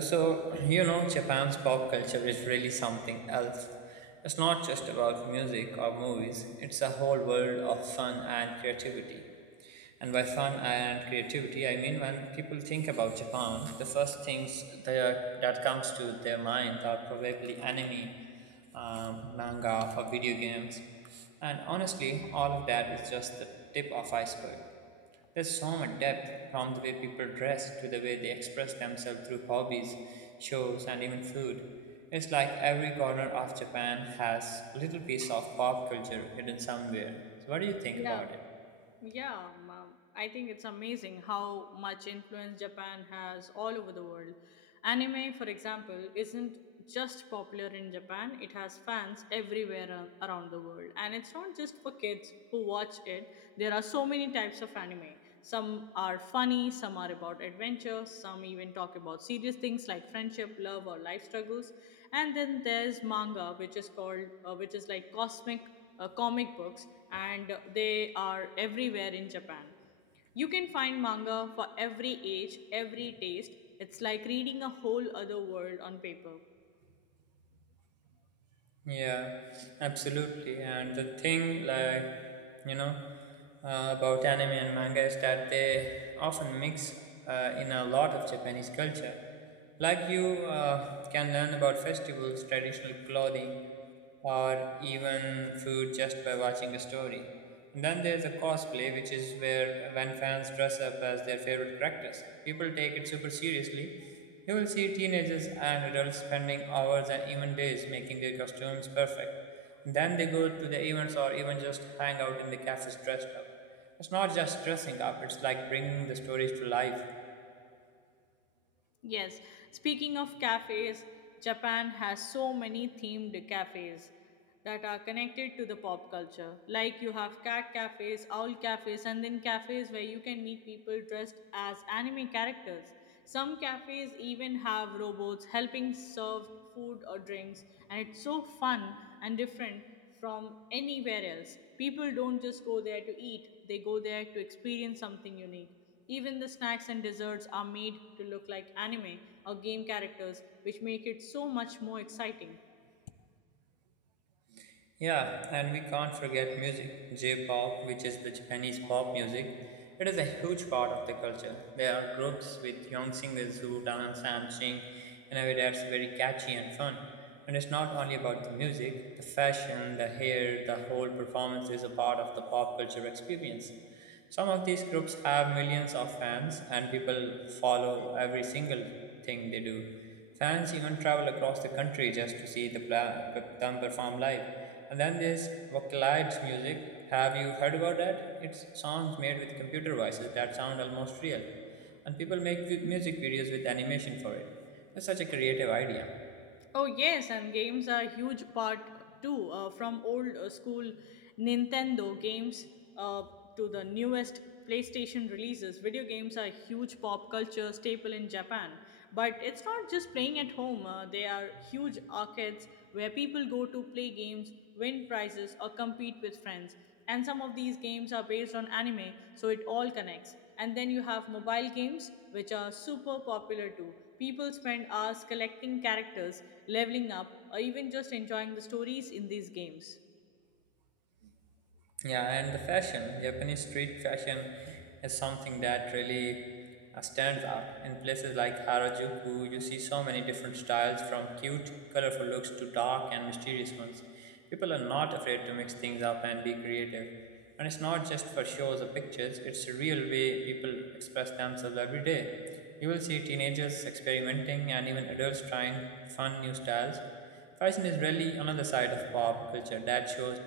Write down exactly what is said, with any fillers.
So, you know, Japan's pop culture is really something else. It's not just about music or movies, it's a whole world of fun and creativity. And by fun and creativity, I mean when people think about Japan, the first things that, that comes to their mind are probably anime, um, manga, or video games. And honestly, all of that is just the tip of iceberg. There's so much depth from the way people dress to the way they express themselves through hobbies, shows, and even food. It's like every corner of Japan has a little piece of pop culture hidden somewhere. So, what do you think Yeah, about it? yeah. um, um, I think it's amazing how much influence Japan has all over the world. Anime, for example, isn't just popular in Japan, it has fans everywhere ar- around the world. And it's not just for kids who watch it, there are so many types of anime. Some are funny, some are about adventure, some even talk about serious things like friendship, love, or life struggles. And then there's manga, which is called, uh, which is like cosmic uh, comic books, and they are everywhere in Japan. You can find manga for every age, every taste. It's like reading a whole other world on paper. Yeah, absolutely. And the thing, like, you know, uh, about anime and manga is that they often mix uh, in a lot of Japanese culture. Like, you uh, can learn about festivals, traditional clothing, or even food just by watching a story. And then there's a cosplay, which is where when fans dress up as their favorite characters, people take it super seriously. You will see teenagers and adults spending hours and even days making their costumes perfect. Then they go to the events or even just hang out in the cafes dressed up. It's not just dressing up, it's like bringing the stories to life. Yes, speaking of cafes, Japan has so many themed cafes that are connected to the pop culture. Like you have cat cafes, owl cafes, and then cafes where you can meet people dressed as anime characters. Some cafes even have robots helping serve food or drinks, and it's so fun and different from anywhere else. People don't just go there to eat, they go there to experience something unique. Even the snacks and desserts are made to look like anime or game characters, which make it so much more exciting. Yeah, and we can't forget music. J-pop, which is the Japanese pop music, it is a huge part of the culture. There are groups with young singers who dance and sing in a way that's very catchy and fun. And it's not only about the music, the fashion, the hair, the whole performance is a part of the pop culture experience. Some of these groups have millions of fans, and people follow every single thing they do. Fans even travel across the country just to see the pla- them perform live. And then there's vocalized music. Have you heard about that? It's songs made with computer voices that sound almost real. And people make vi- music videos with animation for it. It's such a creative idea. Oh yes, and games are a huge part too. Uh, from old uh, school Nintendo games uh, to the newest PlayStation releases, video games are a huge pop culture staple in Japan. But it's not just playing at home. Uh, they are huge arcades where people go to play games, win prizes, or compete with friends. And some of these games are based on anime, so it all connects. And then you have mobile games, which are super popular too. People spend hours collecting characters, leveling up, or even just enjoying the stories in these games. Yeah, and the fashion, Japanese street fashion is something that really uh, stands out. In places like Harajuku, you see so many different styles from cute, colorful looks to dark and mysterious ones. People are not afraid to mix things up and be creative. And it's not just for shows or pictures, it's a real way people express themselves every day. You will see teenagers experimenting and even adults trying fun new styles. Fashion is really another side of pop culture that shows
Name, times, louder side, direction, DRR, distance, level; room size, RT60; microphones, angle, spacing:
voice 1, 0.0-9.2 9.6-18.1 18.7-20.8 21.1-24.6 25.4-31.6 32.1-37.2 37.5-38.3 78.8-82.1 82.6-83.0 83.6-87.0 87.3-89.2 89.8-93.6 94.2-97.3 97.7-103.9 104.5-109.3 109.8-113.4 114.0-117.0 154.5-154.7 155.0-159.5 160.0-167.0 167.5-173.7 174.0-178.9 179.2-179.9 180.4-186.8 187.1-191.4 192.0-194.5 194.9-196.1 232.0-236.4 236.9-241.6 241.9-247.1 247.6-250.9 251.1-252.3 252.8-255.9 256.2-257.0 257.6-260.4, right 7 dB, 75° right, 8 dB, 0.8 m, -33 dB
voice 2, 37.9-38.3 39.0-46.5 46.9-55.2 55.4-65.6 66.0-66.8 67.1-69.7 70.4-73.5 73.8-76.4 119.0-121.0 121.4-124.1 124.6-132.8 133.3-136.5 136.8-137.6 137.9-138.9 139.2-139.8 140.2-145.7 146.1-149.2 149.4-152.6 180.3-180.4 196.7-202.7 203.0-203.3 203.6-204.3 204.7-212.6 212.9-214.5 214.8-216.7 217.1-223.9 224.2-226.4 226.7-230.0, left 11 dB, 80° left, 16 dB, 0.4 m, -36 dB
11.5 x 10.5 x 3.7 m, 2.3 s
hypercardioid pair, 90°, 21 cm